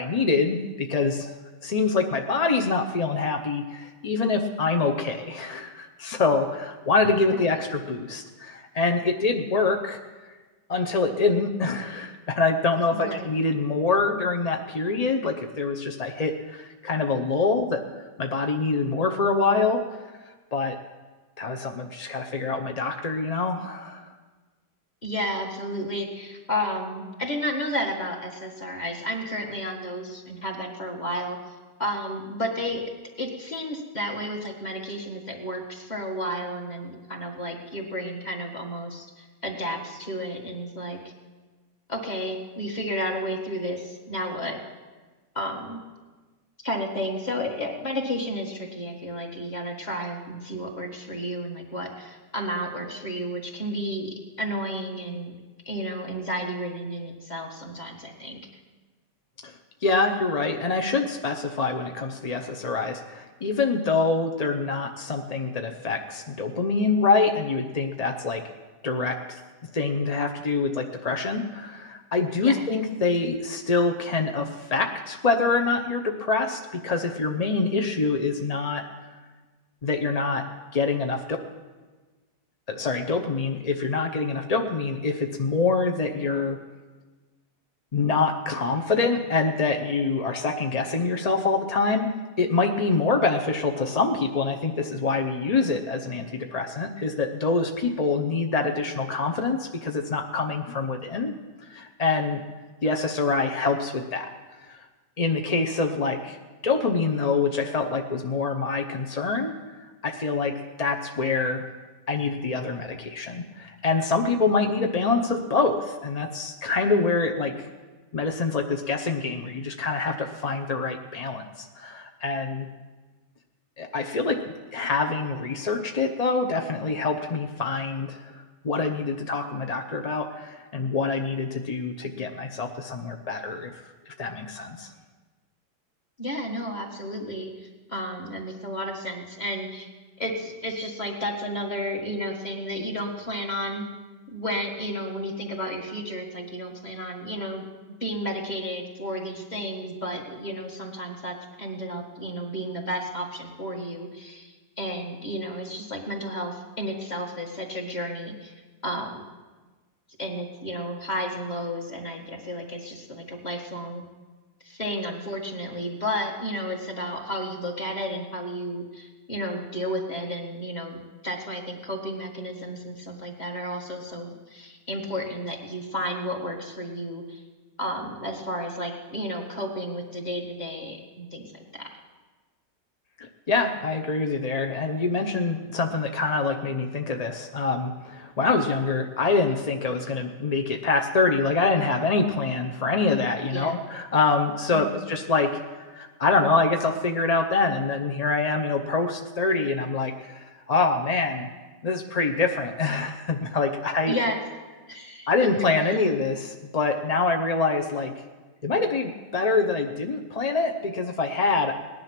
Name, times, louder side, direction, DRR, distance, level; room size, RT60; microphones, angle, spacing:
voice 1, 0.0-1.3 1.6-10.3 10.7-20.8 21.4-24.1 59.4-59.5 59.8-68.4 68.8-69.4 69.7-79.1 79.8-80.4 80.7-81.3 82.7-86.6 87.9-101.3 101.7-102.4 102.8-104.3 104.6-104.8 105.2-106.4 106.6-109.5 109.8-111.6 112.1-117.7 118.1-122.7 123.8-124.4 124.7-134.9 183.2-201.5 201.8-204.2 205.3-208.1 208.6-211.7, left 4 dB, 45° left, 5 dB, 0.5 m, -25 dB
voice 2, 12.9-13.3 25.0-31.4 31.8-32.9 33.2-41.0 41.9-44.6 45.4-45.8 46.6-55.3 55.7-58.4 72.4-72.7 136.2-139.9 140.2-143.9 144.3-147.6 148.0-158.5 158.8-159.2 160.2-164.1 164.6-171.0 171.2-177.4 177.8-181.5 181.7-181.9 193.5-193.8 194.7-195.0 204.1-204.4 204.9-205.3, equal, 25° left, 1 dB, 1.9 m, -32 dB
18.0 x 10.5 x 6.0 m, 1.3 s
omnidirectional pair, 1.8 m